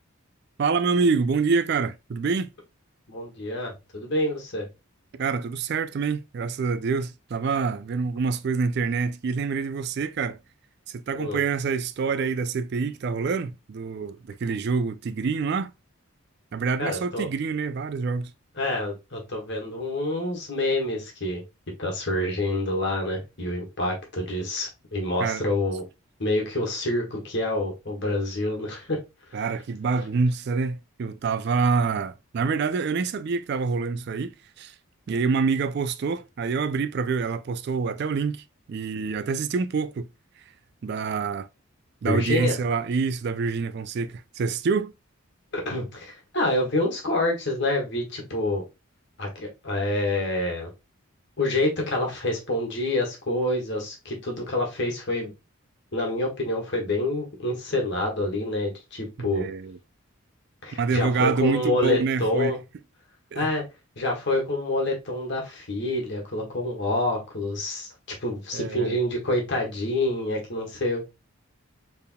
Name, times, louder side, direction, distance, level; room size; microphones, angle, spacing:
voice 1, 0.6-2.5 5.2-10.4 10.9-15.7 16.5-18.3 25.2-25.4 29.3-34.3 34.6-34.7 35.1-40.1 40.8-41.5 42.0-44.9 59.2-59.8 60.8-62.5 63.3-63.5 68.5-69.0, right 5 dB, 50° right, 0.3 m, -26 dB
voice 2, 3.1-4.7 11.1-11.4 16.8-17.3 18.6-21.4 21.8-25.8 26.2-29.0 42.0-42.6 45.5-48.6 49.2-50.7 51.4-55.3 55.9-59.4 60.6-62.6 63.3-63.6 63.9-67.9 68.2-71.1, left 1 dB, 55° left, 1.7 m, -27 dB
4.5 x 3.4 x 2.2 m
head